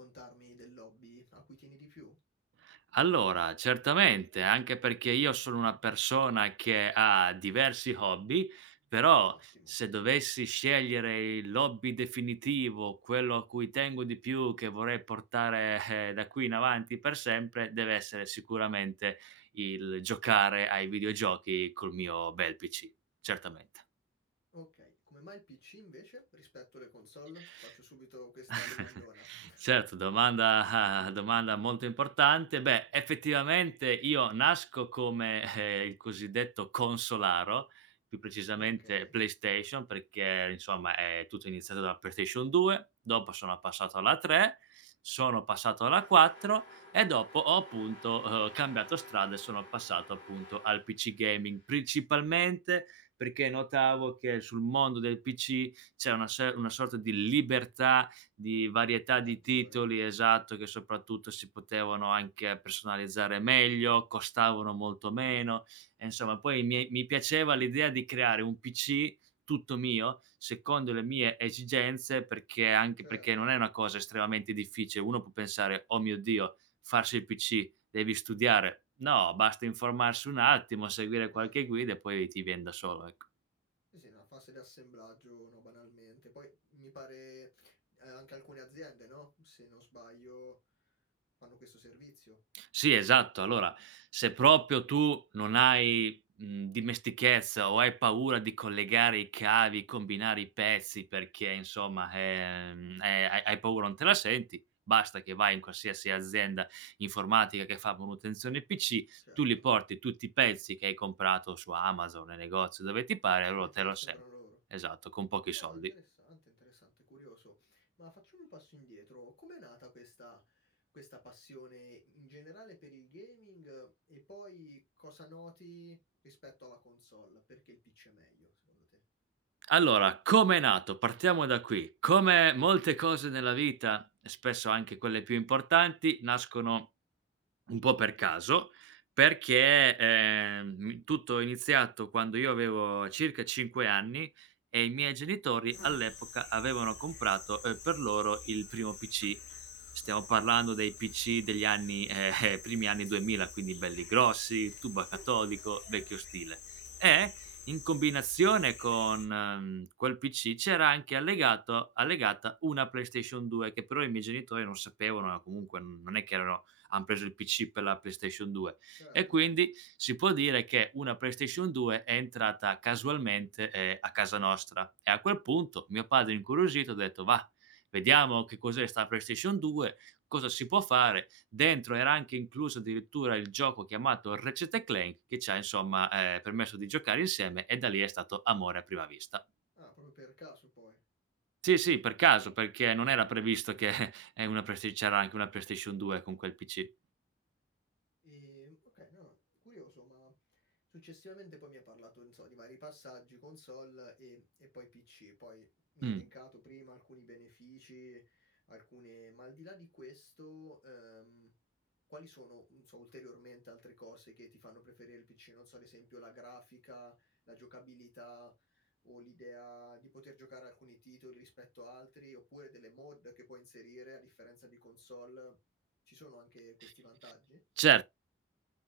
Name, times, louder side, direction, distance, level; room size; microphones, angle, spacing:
voice 1, 0.0-2.2 9.3-9.7 24.5-29.7 38.5-39.1 59.1-59.8 73.0-73.5 81.3-81.6 83.9-90.6 91.4-92.4 109.3-109.6 113.5-114.6 115.5-120.7 120.9-126.0 126.2-129.0 150.0-150.4 169.0-169.5 189.8-191.0 192.4-192.5 198.2-199.4 199.6-200.3 200.9-205.7 205.9-211.5 212.1-217.1 217.5-218.5 219.0-225.6 226.1-227.6, left 1 dB, 60° left, 1.7 m, -53 dB
voice 2, 2.7-9.4 9.7-22.9 23.2-23.6 28.5-28.8 29.3-37.7 38.1-44.6 45.0-46.6 46.9-69.1 69.5-76.5 76.9-77.7 77.9-83.1 92.6-104.6 104.9-114.1 114.7-115.9 129.7-136.9 137.7-144.3 144.7-149.4 150.1-156.6 157.0-157.3 157.7-166.6 166.9-177.5 177.9-179.9 180.3-181.2 181.5-189.4 191.6-196.9 206.0-206.2 227.8-228.0, right 8 dB, 85° right, 0.3 m, -30 dB
sound 1, 45.9-51.7, left 1 dB, 30° left, 1.8 m, -52 dB
sound 2, 145.7-159.3, left 6 dB, 80° left, 0.8 m, -48 dB
5.2 x 3.1 x 2.5 m
head